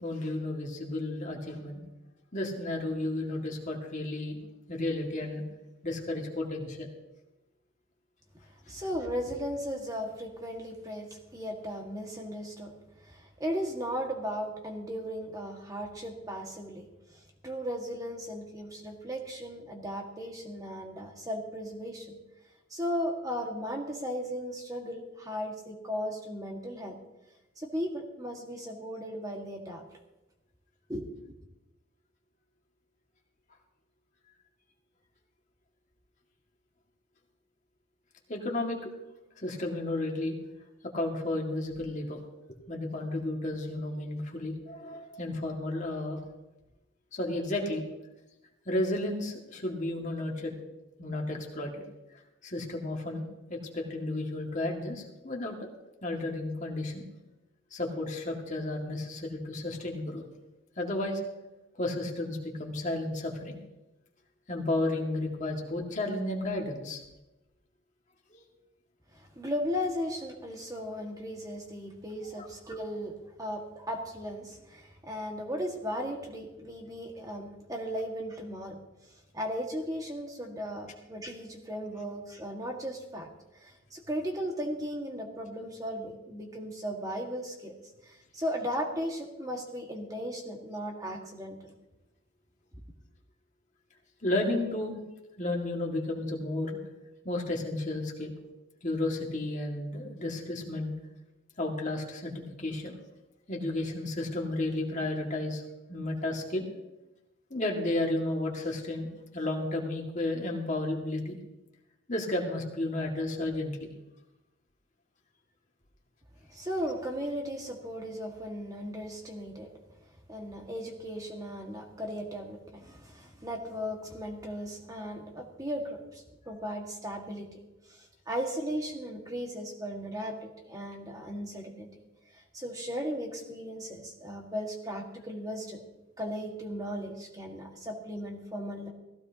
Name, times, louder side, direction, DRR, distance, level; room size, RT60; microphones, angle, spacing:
voice 1, 0.0-1.8 2.3-4.4 4.7-5.4 5.8-6.9 38.3-38.9 39.4-40.4 40.9-42.2 42.7-46.2 47.1-47.8 48.7-50.5 51.0-51.8 52.4-55.6 56.0-57.0 57.7-60.2 60.8-61.2 61.8-63.6 64.5-67.0 68.3-68.4 72.4-72.5 94.2-95.0 95.4-96.8 97.2-98.3 98.8-100.9 101.6-102.9 103.5-105.6 105.9-106.7 107.5-109.1 109.3-111.4 112.1-113.9, left 2 dB, 35° left, 0 dB, 2.0 m, -32 dB
voice 2, 8.7-12.7 13.0-16.9 17.4-22.2 22.7-27.0 27.6-29.8 30.9-31.1 69.2-78.8 79.3-83.3 83.6-87.7 88.1-91.7 116.5-119.7 120.3-127.5 127.9-131.9 132.5-135.8 136.2-138.9, equal, 15° right, 2 dB, 1.8 m, -36 dB
17.5 x 15.5 x 2.9 m, 1.0 s
head